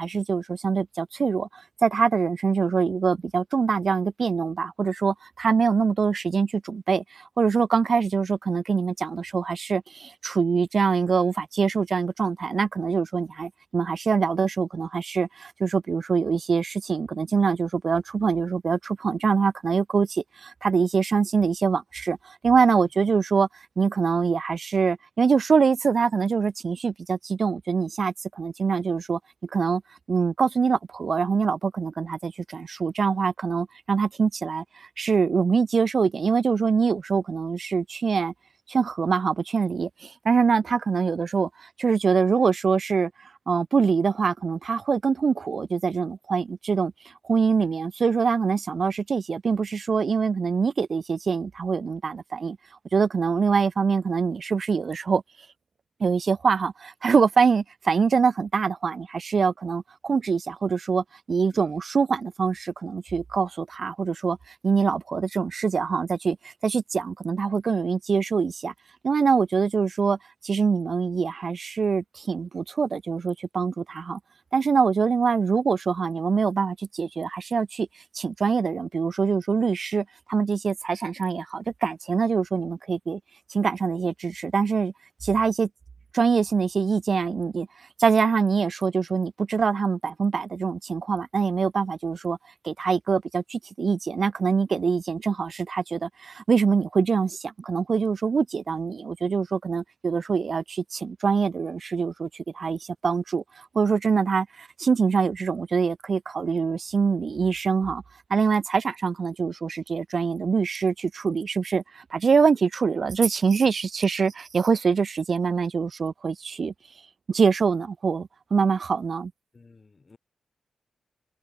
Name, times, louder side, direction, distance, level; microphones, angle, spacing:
voice 1, 0.0-23.5 23.8-29.2 29.5-29.8 30.1-38.3 38.7-43.1 43.5-46.9 47.2-52.6 52.9-55.2 56.0-64.4 64.6-68.7 69.0-70.2 70.4-74.2 74.5-77.9 78.1-83.2 83.5-84.9 85.2-85.7 86.1-87.7 88.0-92.4 92.6-108.0 108.3-116.7 117.3-119.3, right 5 dB, 60° right, 0.7 m, -24 dB
voice 2, 119.5-120.2, left 4 dB, 45° left, 5.3 m, -54 dB
supercardioid pair, 40°, 0 cm